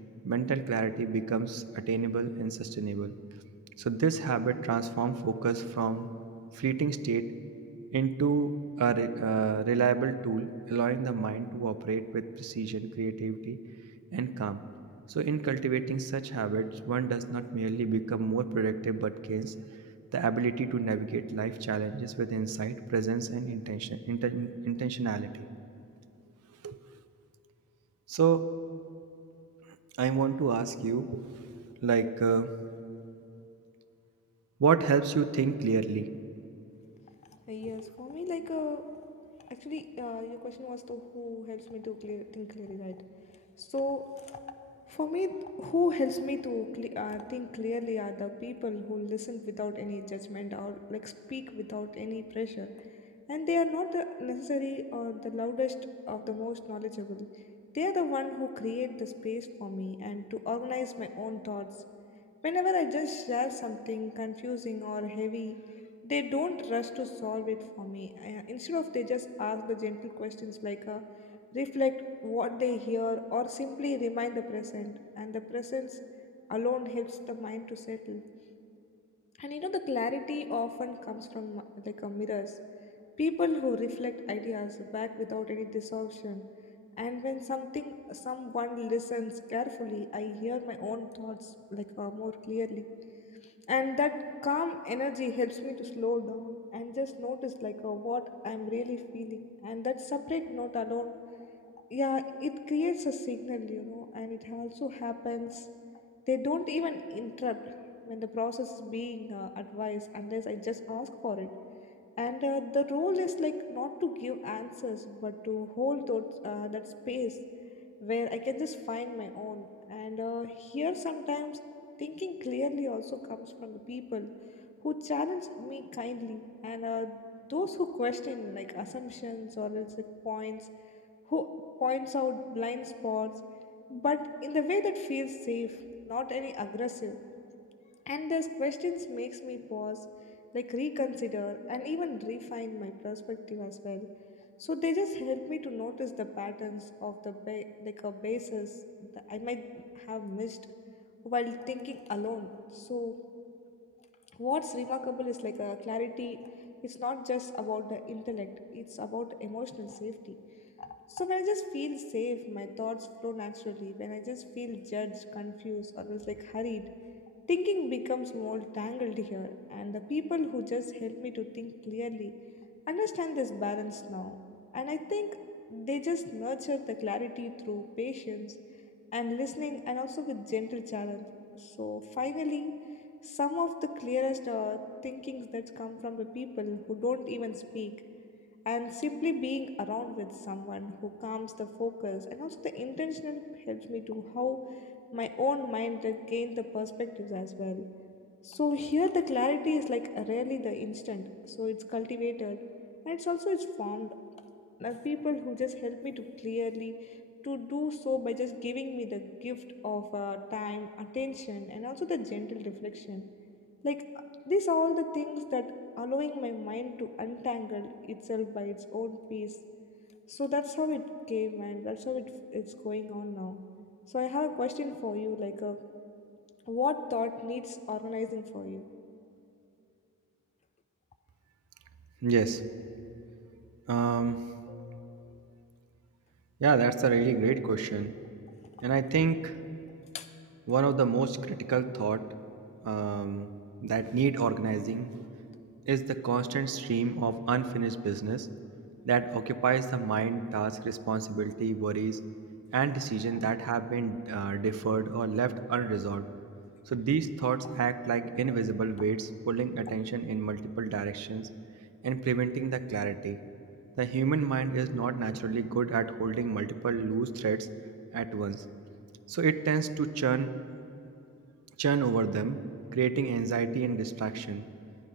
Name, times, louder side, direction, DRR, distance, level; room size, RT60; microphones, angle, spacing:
voice 1, 0.2-3.1 3.8-6.1 6.6-7.3 7.9-8.5 8.8-13.6 14.1-14.6 15.1-19.5 20.1-25.5 26.6-26.8 28.1-28.4 30.0-31.3 31.8-32.5 34.6-36.1 37.7-37.9 232.2-232.6 233.9-234.4 236.6-238.1 238.8-239.5 240.7-242.2 242.8-243.5 243.8-245.2 245.9-248.5 249.0-252.2 252.7-256.3 256.9-261.5 262.0-263.4 264.0-267.7 268.1-268.6 269.3-270.5 271.8-272.6 272.9-274.6, right 6 dB, 85° right, 14 dB, 0.4 m, -29 dB
voice 2, 37.5-38.8 39.5-43.0 43.6-44.4 44.9-52.7 53.3-55.8 56.1-57.3 57.7-61.7 62.4-65.6 66.0-71.0 71.5-76.0 76.5-78.2 79.4-82.5 83.2-86.5 87.0-92.9 93.7-94.1 94.4-101.1 101.9-105.6 106.3-107.6 108.1-111.5 112.2-117.4 118.0-121.6 122.0-124.3 124.8-127.2 127.5-130.6 131.3-131.5 131.8-133.3 133.9-135.8 136.0-137.2 138.1-140.0 140.5-144.1 144.6-148.7 149.3-149.6 150.0-150.6 151.2-153.2 154.4-156.5 156.8-160.4 160.8-166.9 167.5-172.3 172.9-174.4 174.7-175.3 175.7-178.5 179.1-181.3 181.6-182.7 183.2-187.9 188.7-193.4 193.7-194.6 195.1-197.9 198.4-202.6 203.0-204.1 204.8-207.2 207.4-213.3 213.8-214.0 214.5-219.5 220.3-222.3 222.5-223.6 224.1-225.8 226.7-228.9 234.7-235.3 240.1-240.3, left 4 dB, 30° left, 10 dB, 0.4 m, -34 dB
11.0 x 9.8 x 5.2 m, 2.7 s
head